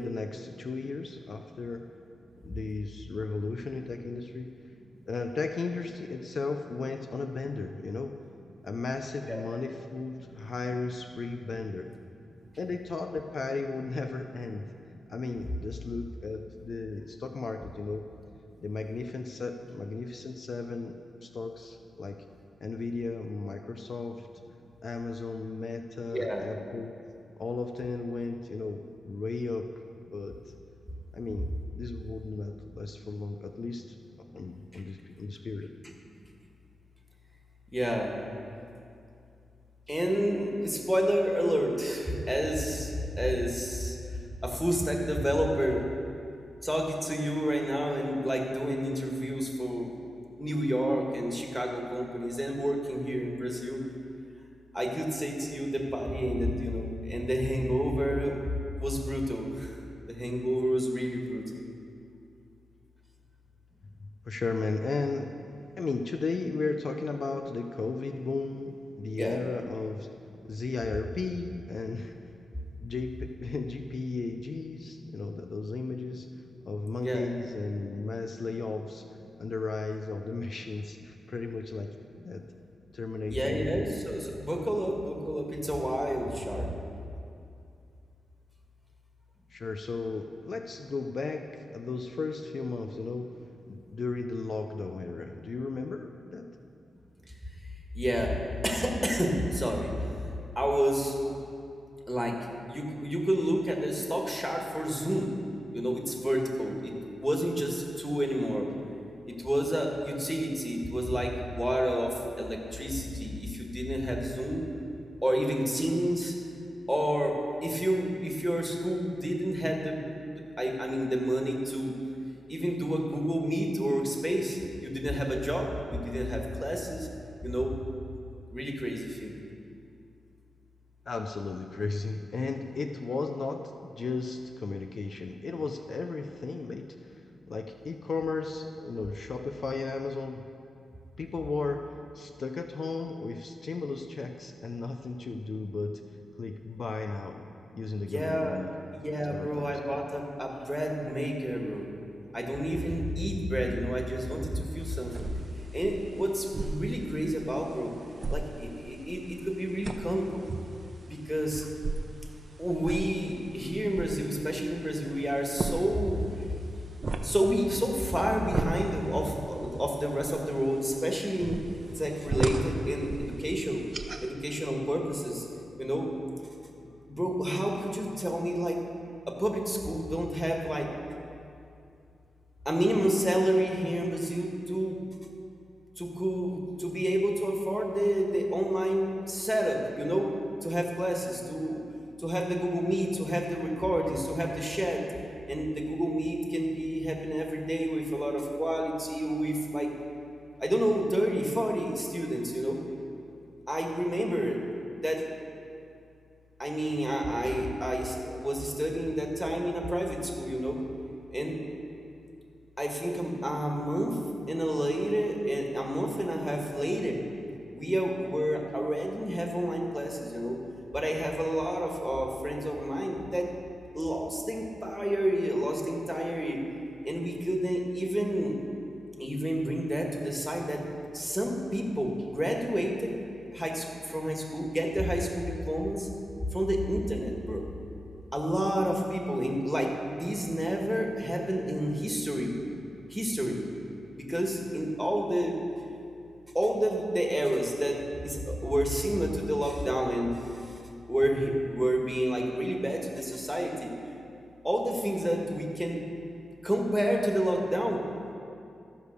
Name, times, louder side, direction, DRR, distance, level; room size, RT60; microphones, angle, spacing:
voice 1, 0.0-1.8 2.4-4.5 5.1-8.1 8.6-11.9 12.6-14.7 15.1-18.0 18.6-22.2 22.6-24.3 24.8-26.9 27.4-29.7 30.1-30.4 31.1-33.8 34.3-35.7 64.2-65.3 65.8-70.1 70.4-72.1 72.8-76.3 76.6-79.0 79.4-81.9 82.2-82.4 82.9-83.8 89.5-93.3 93.7-96.5 131.1-133.6 133.9-137.2 137.5-140.4 141.2-141.8 142.1-146.0 146.4-147.4 147.7-148.7 149.3-149.8, left 4 dB, 60° left, 6 dB, 0.6 m, -35 dB
voice 2, 26.1-26.4 34.7-34.8 37.7-38.1 39.9-44.0 44.4-45.8 46.6-49.9 50.4-53.8 54.7-58.4 58.8-59.7 60.1-61.4 69.2-69.4 77.0-77.2 83.3-86.7 97.9-98.3 98.6-99.9 100.5-101.1 102.1-102.4 102.7-105.3 105.7-106.9 107.2-108.6 109.3-112.1 112.4-114.6 115.2-116.3 116.9-117.3 117.6-120.0 120.6-121.9 122.5-127.1 127.4-127.7 128.5-129.4 148.0-148.6 148.9-151.9 152.3-155.3 155.7-157.9 158.3-160.4 161.1-161.6 162.6-166.2 167.2-171.6 172.0-173.8 174.2-175.4 175.8-176.0 177.1-178.8 179.3-180.9 182.6-185.0 186.0-190.3 190.6-191.8 192.2-195.0 195.5-199.9 200.6-202.8 203.7-204.6 205.0-205.2 206.6-210.8 211.3-211.6 212.8-214.1 214.5-217.2 217.7-220.5 220.9-223.5 223.9-226.6 227.0-228.5 229.2-230.8 231.1-233.1 233.5-236.1 236.5-237.6 238.3-242.6 243.1-243.6 244.1-245.6 246.5-248.0 248.2-250.3 250.7-250.8 251.1-253.9 254.6-256.0 256.6-258.0, equal, ahead, 0 dB, 1.8 m, -29 dB
sound 1, 154.8-174.3, right 3 dB, 45° right, 0.8 m, -37 dB
14.5 x 5.0 x 6.6 m, 2.5 s
cardioid pair, 70°, 0 cm